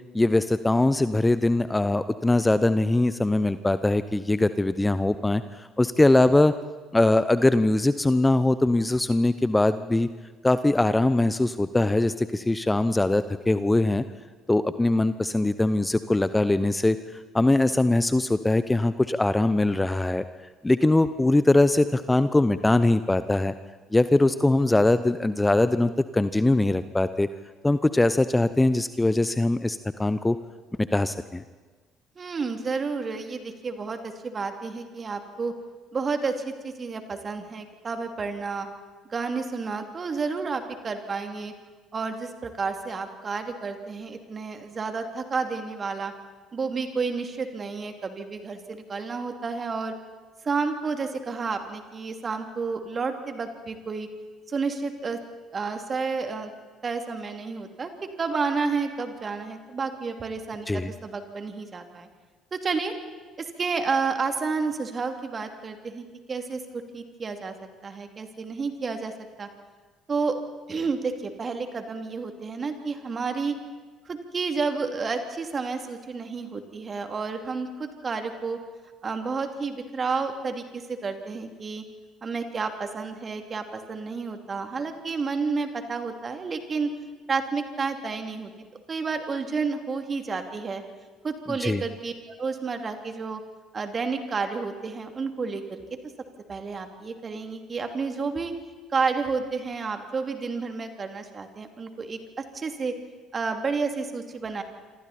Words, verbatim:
ये व्यस्तताओं से भरे दिन अ, उतना ज़्यादा नहीं समय मिल पाता है कि ये गतिविधियाँ हो पाएँ। उसके अलावा अ, अगर म्यूज़िक सुनना हो तो म्यूज़िक सुनने के बाद भी काफ़ी आराम महसूस होता है। जैसे किसी शाम ज़्यादा थके हुए हैं तो अपने मन पसंदीदा म्यूज़िक को लगा लेने से हमें ऐसा महसूस होता है कि हाँ, कुछ आराम मिल रहा है। लेकिन वो पूरी तरह से थकान को मिटा नहीं पाता है या फिर उसको हम ज़्यादा दिन ज़्यादा दिनों तक कंटिन्यू नहीं रख पाते। तो हम कुछ ऐसा चाहते हैं जिसकी वजह से हम इस थकान को मिटा सकें। हुँ, ज़रूर। ये देखिए बहुत अच्छी बात ये है कि आपको बहुत अच्छी-अच्छी चीज़ें पसंद हैं, किताबें पढ़ना, गाने सुनना, तो ज़रूर आप ये कर पाएँगे। और जिस प्रकार से आप कार्य करते हैं, इतने ज़्यादा थका देने वाला, वो भी कोई निश्चित नहीं है, कभी भी घर से निकलना होता है और शाम को जैसे कहा आपने कि शाम को लौटते वक़्त भी कोई सुनिश्चित अ अ, सय अ, तय समय नहीं होता कि कब आना है, कब जाना है, तो बाकी ये परेशानी जी। का तो सबक बन ही जाता है। तो चलिए इसके अ, आसान सुझाव की बात करते हैं कि कैसे इसको ठीक किया जा सकता है, कैसे नहीं किया जा सकता। तो देखिए पहले कदम ये होते हैं ना कि हमारी खुद की जब अच्छी समय सूची नहीं होती है और हम खुद कार्य को अ, बहुत ही बिखराव तरीके से करते हैं कि हमें क्या पसंद है, क्या पसंद नहीं होता। हालाँकि मन में पता होता है लेकिन प्राथमिकताएँ तय नहीं होती, तो कई बार उलझन हो ही जाती है। खुद को जी। लेकर के रोज़मर्रा के जो अ, दैनिक कार्य होते हैं उनको लेकर के। तो सबसे पहले आप ये करेंगे कि अपने जो भी कार्य होते हैं, आप जो भी दिन भर में करना चाहते हैं, उनको एक अच्छे से अ, बढ़िया-सी सूची बनाएँ।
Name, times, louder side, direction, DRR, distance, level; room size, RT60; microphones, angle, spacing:
voice 1, 0.1-6.5 6.9-10.1 10.4-14.0 14.5-20.2 20.6-23.5 23.9-27.3 27.6-30.4 30.8-31.4 60.7-60.9 91.6-91.8, left 2 dB, 15° left, 13 dB, 0.8 m, -22 dB
voice 2, 32.2-35.5 35.9-38.7 39.0-41.5 41.9-46.1 46.5-49.9 50.4-54.1 54.5-55.2 55.5-56.5 56.8-57.9 58.2-62.1 62.5-62.9 63.4-67.5 67.8-69.1 69.4-69.5 70.1-70.4 70.7-73.6 74.1-78.6 79.0-81.8 82.2-86.9 87.3-88.5 88.9-90.8 91.2-93.4 93.7-95.8 96.5-98.5 98.9-102.9 103.3-104.6, right 4 dB, 35° right, 5 dB, 2.8 m, -30 dB
27.0 x 25.0 x 4.3 m, 1.3 s
hypercardioid pair, 55°, 0 cm